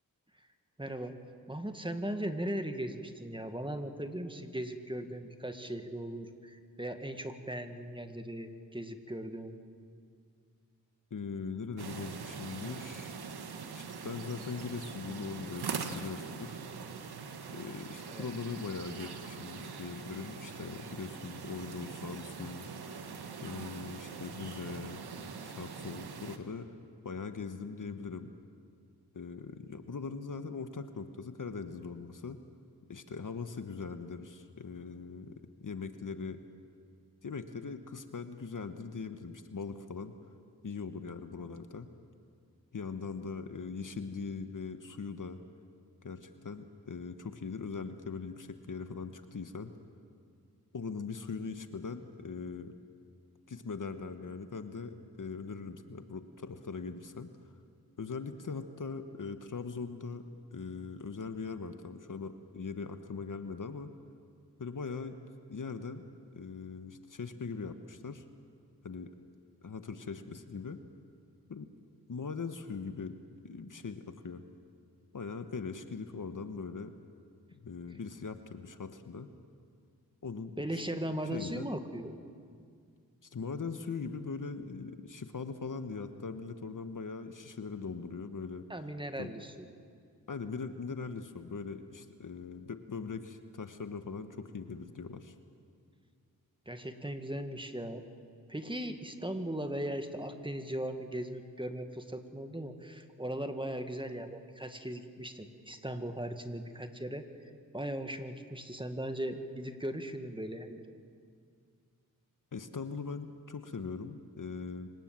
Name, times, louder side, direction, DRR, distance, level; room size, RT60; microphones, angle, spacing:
voice 1, 0.8-1.2 1.5-9.5 18.1-18.3 80.6-82.1 88.7-89.7 96.7-98.0 98.5-107.3 107.7-110.8, right 1 dB, 15° right, 7 dB, 1.9 m, -38 dB
voice 2, 11.1-13.2 13.7-16.6 17.5-23.0 23.4-25.0 25.4-26.7 27.0-28.3 29.1-32.4 32.9-36.4 37.2-40.1 40.6-41.9 42.7-45.4 46.0-49.7 50.7-52.7 53.5-57.3 58.0-60.2 60.5-63.9 64.6-65.2 65.5-66.0 66.3-68.2 68.8-69.1 69.6-70.8 71.5-71.7 72.1-73.2 73.4-74.4 75.1-76.9 77.5-79.3 80.2-80.6 81.3-81.7 83.2-88.6 89.2-89.3 90.3-95.3 112.5-114.9, left 5 dB, 55° left, 9 dB, 1.3 m, -41 dB
sound 1, 11.8-26.4, right 5 dB, 85° right, 1.5 m, -43 dB
26.0 x 18.0 x 7.6 m, 2.2 s
cardioid pair, 45°, 38 cm